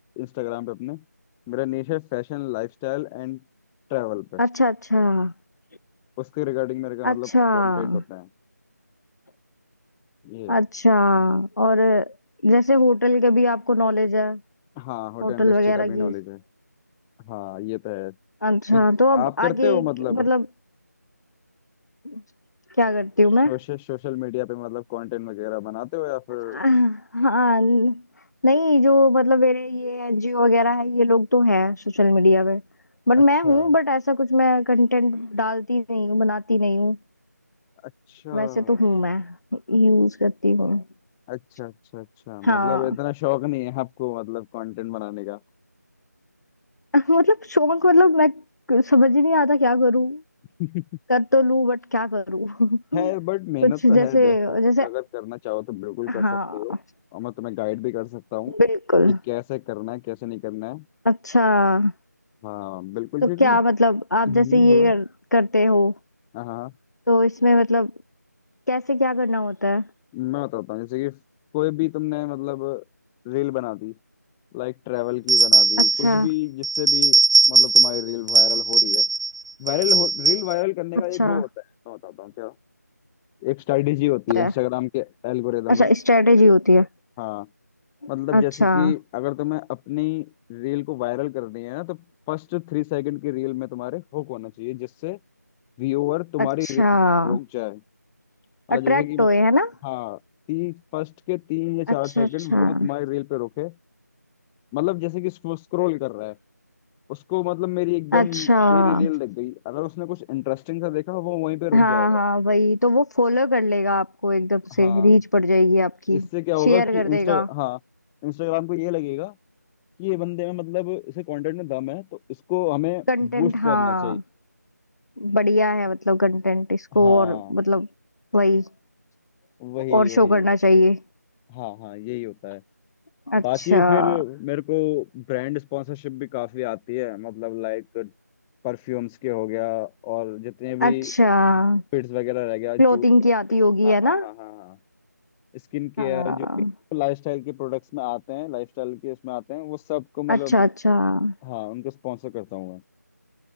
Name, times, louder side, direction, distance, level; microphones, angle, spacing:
voice 1, 0.2-1.0 1.5-3.4 3.9-4.4 6.2-8.3 10.2-10.6 14.8-16.4 17.3-18.1 18.7-18.8 19.1-20.3 23.5-26.6 33.4-33.7 38.1-38.7 41.3-45.4 50.6-50.8 52.9-56.2 56.5-56.7 57.1-58.5 59.3-60.8 62.4-63.6 64.3-64.9 66.3-66.7 70.1-71.2 71.5-72.8 73.2-73.9 74.5-77.2 77.4-79.1 79.6-81.5 81.9-82.5 83.4-85.9 86.4-86.5 87.2-87.5 88.1-92.0 92.3-95.2 95.8-96.8 97.2-97.8 98.7-99.3 99.8-100.2 100.5-103.7 104.7-106.4 107.1-112.2 114.8-115.2 116.1-117.8 118.2-119.3 120.0-122.2 122.5-124.2 126.9-127.5 129.6-130.4 131.5-132.6 133.4-138.1 138.6-141.1 141.9-143.0 143.8-144.8 145.7-146.5 146.9-150.6 151.4-152.8, left 22 dB, 5° left, 0.7 m, -28 dB
voice 2, 4.4-5.3 7.0-8.0 10.5-12.1 12.4-14.4 15.2-16.1 18.4-20.5 22.0-22.2 22.8-23.5 26.5-28.0 28.4-32.6 33.1-37.0 38.3-40.8 42.4-42.8 46.9-48.4 48.7-50.2 51.1-53.1 53.6-54.9 56.1-56.6 58.5-59.2 61.0-61.9 63.2-65.0 65.3-65.9 67.1-67.9 68.7-69.9 75.8-76.3 81.2-81.4 84.3-84.5 85.7-86.9 88.3-88.9 96.4-97.4 98.7-99.7 102.0-102.9 108.1-109.1 111.7-116.3 116.7-117.5 123.1-124.2 125.2-127.9 128.3-128.7 129.9-131.0 133.3-134.2 140.8-141.8 142.8-144.3 146.0-146.7 150.3-151.3, left 2 dB, 70° left, 0.9 m, -19 dB
sound 1, 75.3-76.1 76.6-78.0 78.3-79.3 79.7-80.5, right 3 dB, 90° right, 0.4 m, -18 dB
figure-of-eight pair, 165°, 10 cm